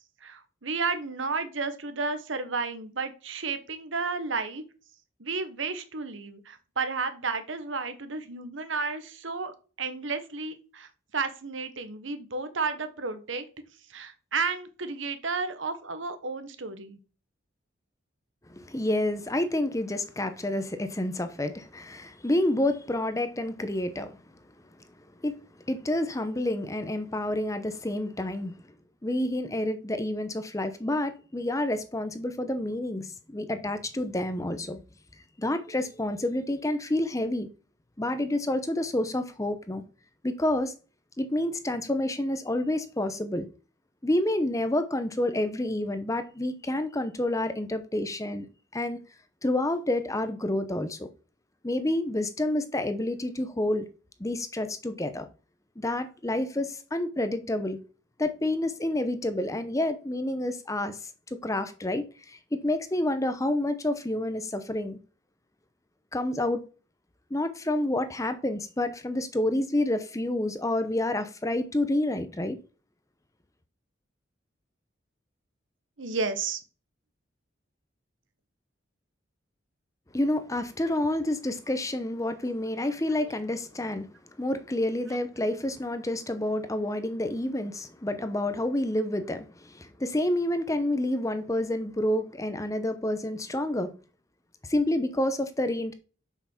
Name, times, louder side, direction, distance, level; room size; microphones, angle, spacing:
voice 1, 0.2-4.6 5.2-13.4 13.9-17.0 76.0-76.6 82.6-82.9 83.2-83.3, right 4 dB, 80° right, 1.2 m, -32 dB
voice 2, 18.6-24.2 25.2-25.3 25.7-28.5 29.0-34.8 35.4-37.5 38.0-39.8 40.2-40.7 41.2-43.5 44.0-48.5 48.7-49.0 49.4-51.1 51.6-53.8 54.2-55.3 55.8-57.8 58.2-61.0 61.3-65.0 66.1-66.6 67.3-72.6 80.1-84.1 84.4-93.9 94.7-95.9, left 1 dB, 15° left, 0.8 m, -29 dB
6.7 x 5.9 x 5.7 m
head